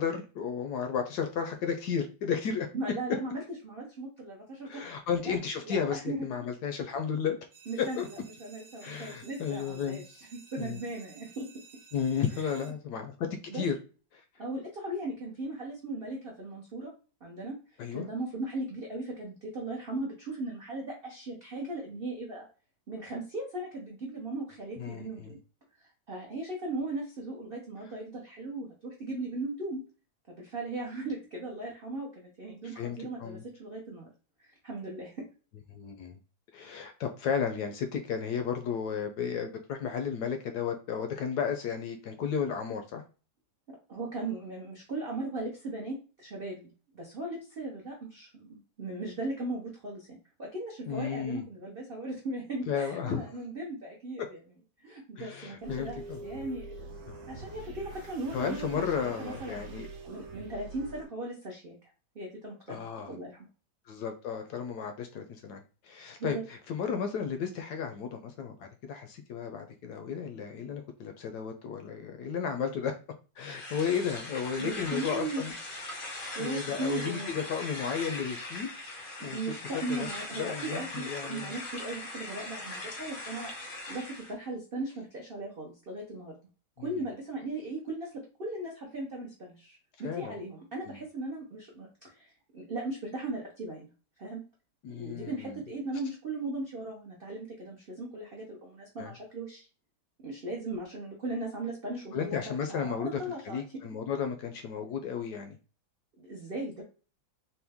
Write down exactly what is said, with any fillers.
وهم أربعتاشر طرحة كده كتير، كده كتير أوي. ما لا، لا ما عملتش ما عملتش نُط الأربعتاشر طرحة، آه أنتِ أنتِ بس شُفتيها لأ بس لكن ما عملتيهاش الحمد لله. مش أنا لأ، مش أنا لسه ما عملتهاش، لسه ما أيوه فهمت. عملتهاش بس إمم. ندمانة يعني. إمم. لا، لأ طبعًا فاتِك بس. كتير. آه ولقيت صحابي يعني كان في محل اسمه المَلِكة في المنصورة عندنا، كان أيوه. ده المفروض محل كبير أوي، فكانت تيتة الله يرحمها بتشوف إن المحل ده أشيك حاجة، لإن هي إيه بقى، من خمسين سَنة كانت بتجيب لماما وخالاتي إمم، منّه إمم. هدوم. فهي شايفة إن هو نفْس ذوقه لغاية النهارده هيفضل حلو وهتروح تجيب لي منّه هدوم. فبالفعل هي عملت كده الله يرحمها، وكانت يعني هدوم خطيرة فهمتِك ما آه. اتلبستش لغاية النهارده، الحمد لله. إمم. طب فعلًا يعني ستِّك كان هي برضه ب بتروح محل المَلِكة دوّة، هو ده كان بقى س يعني كان كل يوم الأعمار صح؟ هو كان م مش كل الأعمار، هو لبس بنات شبابي، بس هو لبس لأ مش م مش ده اللي كان موجود خالص يعني، وأكيد مش الفواقع اللي أنا إمم. كنت بالبسها برضه يعني فاهم آه. لأ ندمت أكيد يعني، بس ما كانش ده فهمتِك آه. بس يعني عشان هي كانت تيتة فاكرة إن هو هو ألف طالما اللبس مرّة ده مثلًا يعني من من تلاتين سَنة فهو لسه شياكة، هي تيتة مقتنعة بكده آه. الله يرحمها. بالضبط آه، طالما ما عدّاش تلاتين سَنة عادي. طيب بالضبط. في مرّة مثلًا لبستِ حاجة على الموضة مثلًا وبعد كده حسّيتِ بقى بعد كده هو إيه ده ال إيه اللي أنا كنت لابساه دوّة والّا إيه اللي أنا عملته ده؟ هو إيه ده؟ هو لقيتِ الموضوع بُصّي أصلًا هو لأ في قولي لي كده طقم معيّن لبستيه مش وكنتِ طقم فاكرة نَفْسِك مع هو بقى إن في آه أنتِ في في يعني حاجات كتير أوي لسه الغلاء بقى موضتها، بس أنا لفة الطرحة الspanish ما بتلاقيش عليها خالص لغاية النهارده، كل ما إمم. ألبسها مع إن هي إيه كل الناس لب كل الناس حرفيًا بتعمل spanish بتليق فعلًا. عليهم، أنا إمم. باحس إن أنا مش م لأ مش مرتاحة إن رقبتي باينة، فاهم؟ ودي من حتّة إمم. إيه، إن أنا مش كل موضة أمشي وراها، أنا اتعلمت كده مش لازم كل حاجة تبقى مناسبة مع فاهم. شكل وشي، مش لازم عشان كل الناس عاملة spanish والّا أنتِ ومطلعة عشان مثلًا طرحة، أنا مولودة في أطلّع الخليج شعري. فالموضوع ده ما كانش موجود أوي يعني؟ إزاي ده؟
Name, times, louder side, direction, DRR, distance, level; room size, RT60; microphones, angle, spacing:
voice 1, 0.0-2.7 4.6-7.4 7.8-8.1 8.8-10.0 10.6-10.8 11.9-13.7 14.1-14.2 17.8-18.1 24.8-25.4 32.6-33.4 35.7-36.2 36.5-43.0 50.9-51.4 52.7-53.3 54.2-54.3 55.2-56.2 57.1-57.2 58.3-59.9 62.7-63.2 63.9-73.0 73.4-75.5 76.4-79.4 79.9-80.1 80.4-81.5 86.9-87.0 90.0-90.3 90.9-91.0 94.8-95.6 99.0-99.1 102.1-103.1 103.4-105.6, left 7 dB, 75° left, 5 dB, 0.9 m, -33 dB
voice 2, 2.7-5.4 5.7-6.3 7.7-11.5 12.3-12.5 13.5-13.6 14.4-16.9 17.2-22.4 22.9-25.4 25.8-29.8 30.3-34.1 34.4-35.3 43.7-46.7 46.9-54.4 54.8-56.9 57.3-61.8 62.1-63.5 66.2-66.4 74.6-75.4 76.3-77.3 79.2-83.5 83.9-86.4 86.8-93.9 94.2-94.4 94.9-99.7 100.2-103.6 106.2-106.8, right 2 dB, 90° right, -1 dB, 0.5 m, -38 dB
sound 1, 7.5-12.7, right 5 dB, 50° right, 1.0 m, -55 dB
sound 2, 55.6-61.1, right 3 dB, 70° right, 1.3 m, -44 dB
sound 3, 73.4-84.3, left 2 dB, 50° left, 0.6 m, -40 dB
4.3 x 2.1 x 3.5 m, 0.36 s
omnidirectional pair, 2.2 m